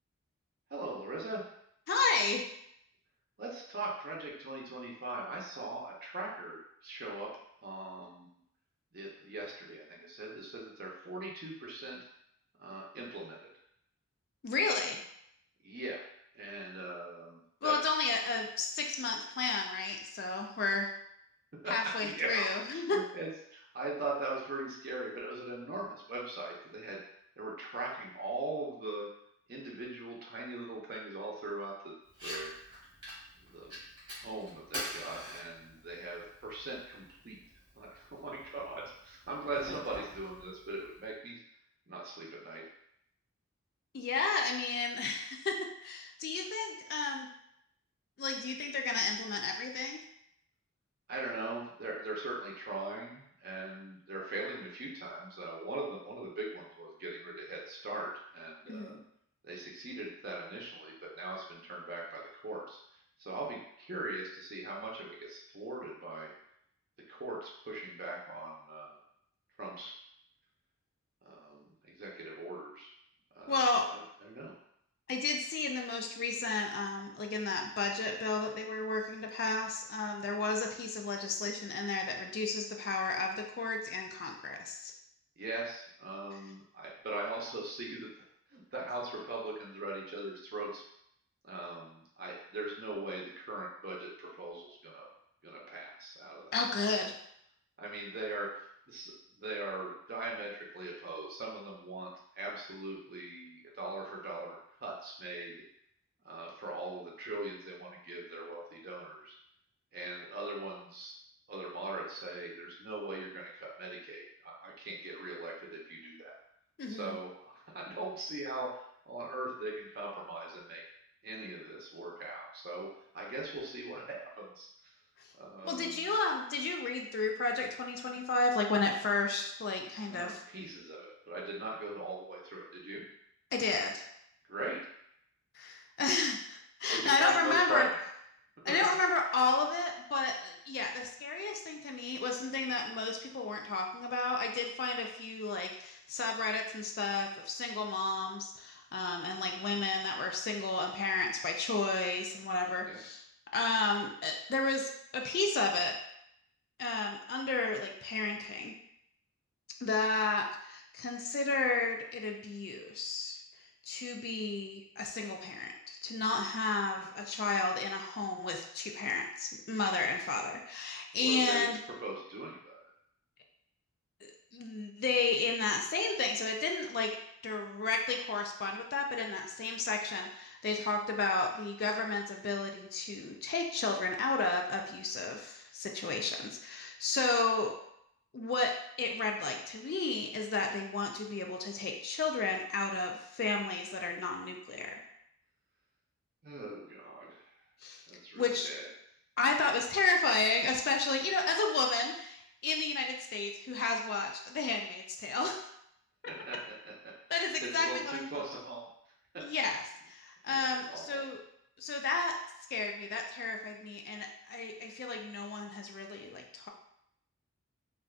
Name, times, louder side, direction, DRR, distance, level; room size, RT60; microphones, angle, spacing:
voice 1, 0.7-1.4 3.4-7.3 7.6-8.3 8.9-12.0 12.6-13.5 15.6-16.0 16.3-18.1 21.6-22.4 22.7-27.0 27.4-29.1 29.5-31.9 32.2-32.5 33.5-33.7 34.2-37.4 37.8-41.4 41.9-42.6 51.1-59.0 59.4-62.8 63.2-66.3 67.1-69.0 69.6-70.0 71.2-72.9 73.3-74.5 85.4-88.1 88.5-90.8 91.4-95.1 95.4-97.1 97.8-102.1 102.4-105.6 106.2-109.3 109.9-111.2 111.5-116.3 116.8-120.8 121.2-122.9 123.1-124.7 125.4-126.2 130.1-133.0 134.5-134.8 136.9-138.0 138.7-138.9 152.8-153.1 167.0-167.1 169.9-170.3 171.1-171.7 172.0-172.8 196.4-197.4 198.1-198.9 206.3-207.1 207.6-208.9 209.3-209.7 210.5-211.2, right 2 dB, 50° right, -2 dB, 0.7 m, -41 dB
voice 2, 1.9-2.4 14.4-15.0 17.6-20.9 21.7-23.0 43.9-47.3 48.2-50.0 58.7-59.0 73.5-73.9 75.1-84.9 96.5-97.1 116.8-117.2 125.6-130.4 133.5-134.1 135.5-137.9 138.6-153.2 153.5-156.0 156.8-158.7 159.8-163.4 163.9-171.8 174.2-177.2 177.4-187.7 188.3-195.0 197.8-198.0 198.4-198.7 199.4-205.6 207.3-208.4 209.4-211.4 211.8-212.3 212.7-216.7, left 4 dB, 50° left, 3 dB, 0.3 m, -33 dB
Fire, 32.1-41.1, equal, 25° right, 1.2 m, -46 dB
3.4 x 2.6 x 2.4 m, 0.71 s
head